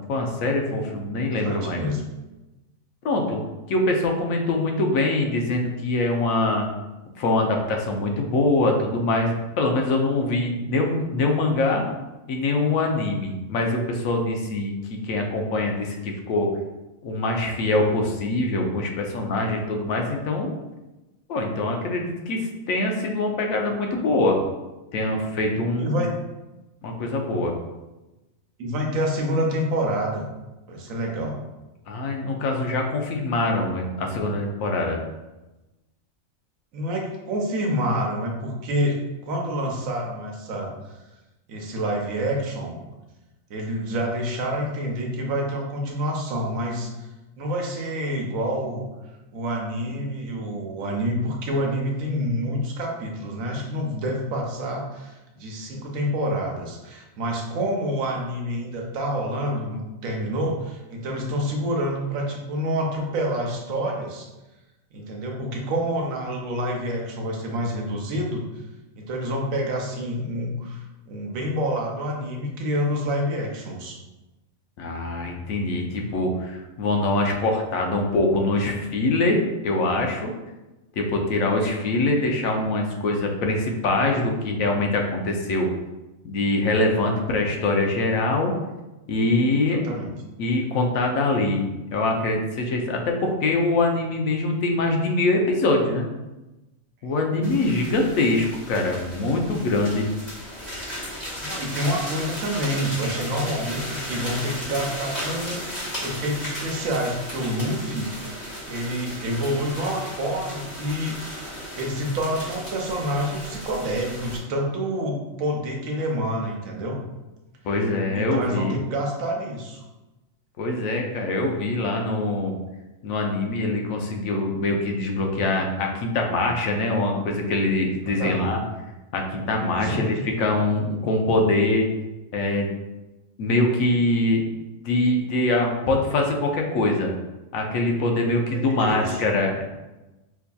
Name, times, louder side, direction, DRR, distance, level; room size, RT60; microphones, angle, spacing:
voice 1, 0.1-1.8 3.0-3.4 3.7-6.7 7.2-11.8 12.3-16.5 17.0-20.5 21.3-24.4 24.9-26.0 26.8-27.5 31.9-35.0 74.8-80.3 81.0-85.7 86.2-88.5 89.1-89.8 90.4-96.0 97.0-100.1 117.6-118.8 120.6-122.5 123.0-128.6 129.1-131.9 132.3-132.7 133.4-134.4 134.8-137.1 137.5-139.6, left 2 dB, 85° left, 2 dB, 1.0 m, -23 dB
voice 2, 1.4-2.0 25.8-26.1 28.6-30.3 30.7-31.4 36.7-39.0 39.2-40.7 41.5-42.8 43.5-47.1 47.4-48.9 49.3-64.3 64.9-68.4 69.0-74.0 89.7-90.2 101.4-116.9 118.1-119.8 128.1-128.5 129.7-130.2 138.5-139.2, equal, 80° right, 0 dB, 1.1 m, -28 dB
sound 1, 97.4-114.4, equal, 20° left, 1.0 m, -35 dB
4.6 x 2.7 x 2.2 m, 1.0 s
omnidirectional pair, 1.4 m